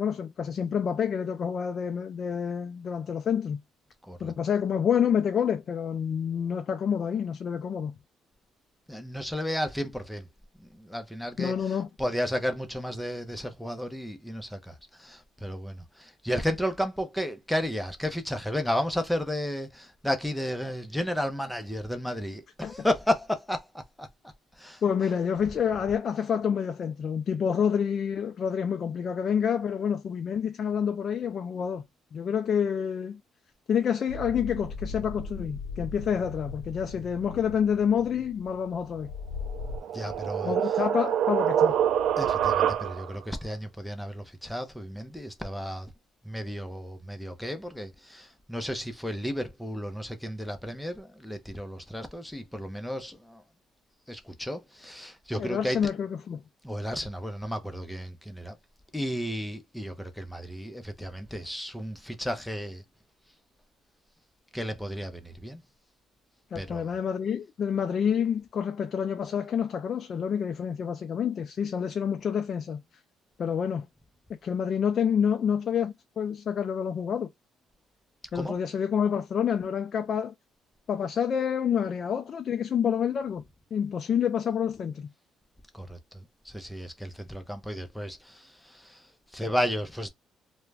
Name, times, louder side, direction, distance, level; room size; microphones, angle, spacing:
voice 1, 0.0-3.6 4.2-7.9 11.4-11.9 22.6-22.7 24.8-31.8 32.1-33.2 33.7-39.1 40.4-41.8 55.4-56.4 66.5-72.8 73.4-73.9 74.4-77.3 78.3-80.3 80.9-83.4 83.7-85.1, left 7 dB, 50° left, 0.3 m, -28 dB
voice 2, 8.9-10.3 10.6-24.1 24.6-24.8 39.9-40.5 42.2-45.9 46.2-53.4 54.1-55.8 56.6-58.6 58.9-62.8 64.5-65.6 66.5-66.9 78.3-78.5 85.7-90.1, equal, 5° left, 0.6 m, -33 dB
sound 1, 34.1-39.8, left 4 dB, 90° left, 0.9 m, -39 dB
sound 2, 39.5-43.2, right 9 dB, 75° right, 0.3 m, -26 dB
2.3 x 2.1 x 3.2 m
cardioid pair, 110°, 0 cm